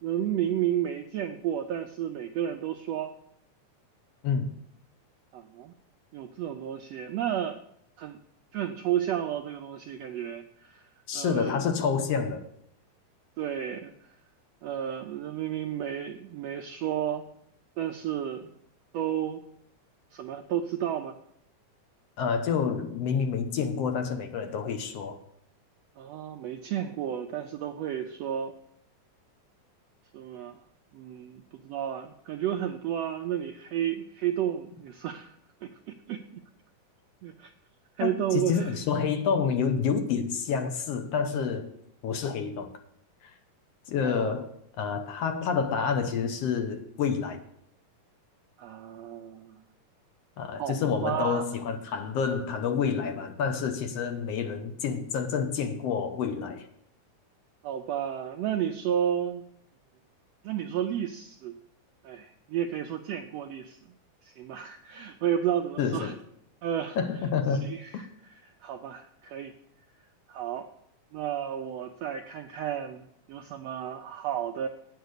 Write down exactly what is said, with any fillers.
人明明没见过，但是每个人都说，嗯，啊，有这种东西，那很就很抽象咯，这个东西感觉。是的，它是抽象的。对，呃，人明明没没说，但是都什么都知道吗？呃，就明明没见过，但是每个人都会说。啊，没见过，但是都会说，是吗？嗯，不知道啊，感觉有很多啊。那你黑黑洞也是，黑洞不是？其其实你说黑洞有有点相似，但是不是黑洞。这呃，它它的答案呢其实是未来。啊，啊、就是好我们都喜吧，欢谈论谈论未来嘛，但是其实没人见真正见过未来。好吧，那你说，那你说历史，哎，你也可以说见过历史，行吧？我也不知道怎么说，是是。呃，行，好吧，可以，好，那我再看看有什么好的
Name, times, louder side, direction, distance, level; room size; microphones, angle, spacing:
voice 1, 0.0-3.1 5.3-5.7 6.1-7.6 8.0-8.2 8.5-10.8 11.1-11.6 13.4-13.9 14.6-17.3 17.8-18.5 18.9-19.4 20.1-21.1 26.0-28.5 30.1-30.6 30.9-35.3 35.6-36.4 37.2-37.5 38.0-38.8 44.0-44.4 48.6-49.6 50.6-51.5 57.6-59.4 60.4-61.6 62.0-63.8 64.2-66.1 66.6-67.0 67.5-68.1 68.6-69.5 70.3-70.6 71.1-74.7, right 10 dB, 80° right, 1.4 m, -32 dB
voice 2, 4.2-4.5 11.1-12.4 22.2-25.2 38.0-41.7 42.0-42.7 43.9-44.5 44.8-47.4 50.4-56.7 65.8-66.2 67.0-68.0, left 6 dB, 70° left, 1.6 m, -28 dB
8.7 x 8.0 x 6.6 m
omnidirectional pair, 3.7 m